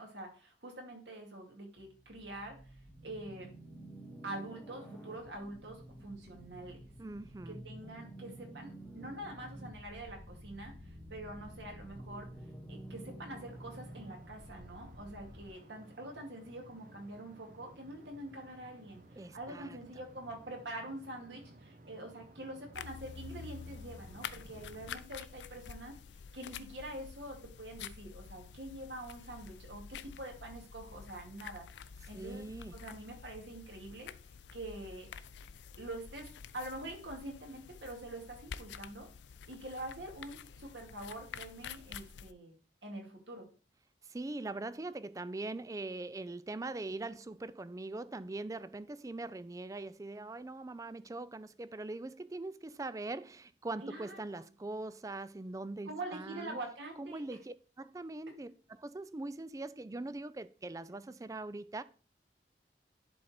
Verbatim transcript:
O sea, justamente eso, de que criar eh, adultos, futuros adultos funcionales, uh-huh. que tengan, que sepan, no nada más, o sea, en el área de la cocina, pero no sé, a lo mejor eh, que sepan hacer cosas en la casa, ¿no? O sea, que tan, algo tan sencillo como cambiar un foco, que no le tengan que hablar a alguien. Exacto. Algo tan sencillo como preparar un sándwich, eh, o sea, que lo sepan hacer, ¿qué ingredientes llevan, no? Porque realmente ahorita hay personas que ni siquiera eso te pueden decir, o sea, ¿qué lleva un sándwich? O ¿qué tipo de pan escojo? O sea, nada. Entonces, sí. o sea, a mí me parece increíble que lo estés, a lo mejor inconscientemente, pero se lo estás inculcando y que le va a hacer un súper favor, créeme, este, en el futuro. Sí, la verdad, fíjate que también eh, el tema de ir al súper conmigo, también de repente sí me reniega y así de, ay, no, mamá, me choca, no sé qué, pero le digo, es que tienes que saber cuánto cuestan las cosas, en dónde ¿Cómo están. ¿Cómo elegir el aguacate? Cómo elegir, exactamente, cosas muy sencillas que yo no digo que, que las vas a hacer ahorita,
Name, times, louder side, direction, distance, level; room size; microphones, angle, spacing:
voice 1, 0.0-2.6 3.0-3.5 4.2-6.8 7.5-12.3 12.7-19.0 19.3-26.0 26.3-31.7 32.1-34.1 34.5-35.1 35.8-39.1 39.5-42.5 42.8-43.5 53.8-54.4 55.9-57.2, right 1 dB, 80° right, 2.4 m, -45 dB
sound 1, 1.8-15.5, right 1 dB, 10° left, 1.7 m, -50 dB
voice 2, 7.0-7.6 19.2-19.8 32.1-32.8 44.0-56.6 57.0-61.8, right 2 dB, 20° right, 0.4 m, -42 dB
sound 2, 13.3-24.9, right 1 dB, 50° right, 0.9 m, -57 dB
sound 3, 22.7-42.3, left 7 dB, 85° left, 0.4 m, -49 dB
10.5 x 4.0 x 4.3 m
head